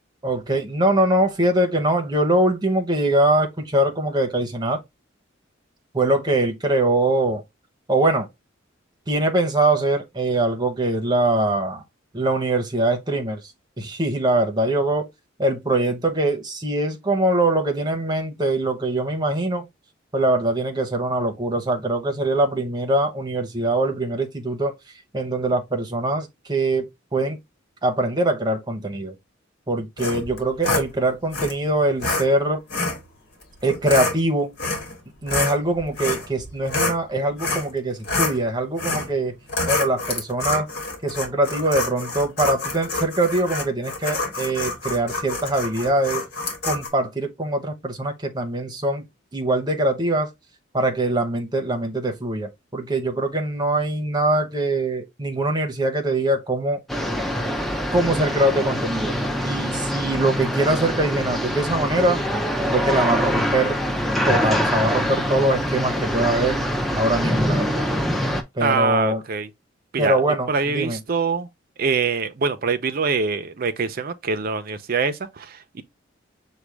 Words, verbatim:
Ok, no, no, no, fíjate que no. Yo lo último que llegué a escuchar como que de Caicenat fue lo que él creó, o bueno, tiene pensado hacer eh, algo que es la, la Universidad de Streamers. Y la verdad, yo, el proyecto que si es como lo, lo que tiene en mente y lo que yo me imagino, pues la verdad tiene que ser una locura. O sea, creo que sería la primera universidad o el primer instituto en donde las personas que pueden aprender a crear contenido. Porque yo creo que el crear contenido, el ser eh, creativo, no es algo como que, que es- no es una, es algo como que, que se estudia, es algo como que, bueno, las personas que son creativos de pronto, para tú ten- ser creativo como que tienes que eh, crear ciertas habilidades, compartir con otras personas que también son igual de creativas para que la mente, la mente te fluya. Porque yo creo que no hay nada que, ninguna universidad que te diga cómo cómo ser creador de contenido. Si lo que quiere hacer Kaizenat es de esa manera, creo que la va a romper total, o sea, va a romper todos los esquemas que pueda haber ahora mismo, la verdad. Ah, Pero, ok. pero Mira, yo por bueno, ahí he dime. visto, eh, bueno, por ahí vi lo de, lo de Caicedo, que es la universidad esa,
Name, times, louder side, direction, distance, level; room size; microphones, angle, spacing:
voice 1, 0.2-4.8 5.9-7.4 7.9-8.3 9.1-11.8 12.1-13.4 13.8-15.1 15.4-19.7 20.1-24.7 25.1-27.4 27.8-29.1 29.7-32.6 33.6-34.5 35.2-39.3 39.7-40.7 41.0-46.2 46.6-49.0 49.3-50.3 50.7-56.8 57.9-59.1 59.4-62.2 62.7-63.8 64.2-66.6 67.0-67.9 68.5-69.2 70.0-71.0, right 1 dB, 20° right, 0.9 m, -22 dB
sound 1, 30.0-30.9 31.3-31.5 32.0-32.2 32.7-33.0 33.7-34.1 34.6-34.9 35.3-37.0 37.4-37.7 38.0-38.4 38.8-39.1 39.5-46.9, left 3 dB, 55° left, 1.7 m, -27 dB
sound 2, 56.9-68.4, equal, ahead, 0.5 m, -24 dB
voice 2, 68.6-69.5 69.9-70.2 70.5-71.5 71.8-75.8, right 5 dB, 50° right, 0.5 m, -24 dB
6.1 x 2.3 x 3.3 m
head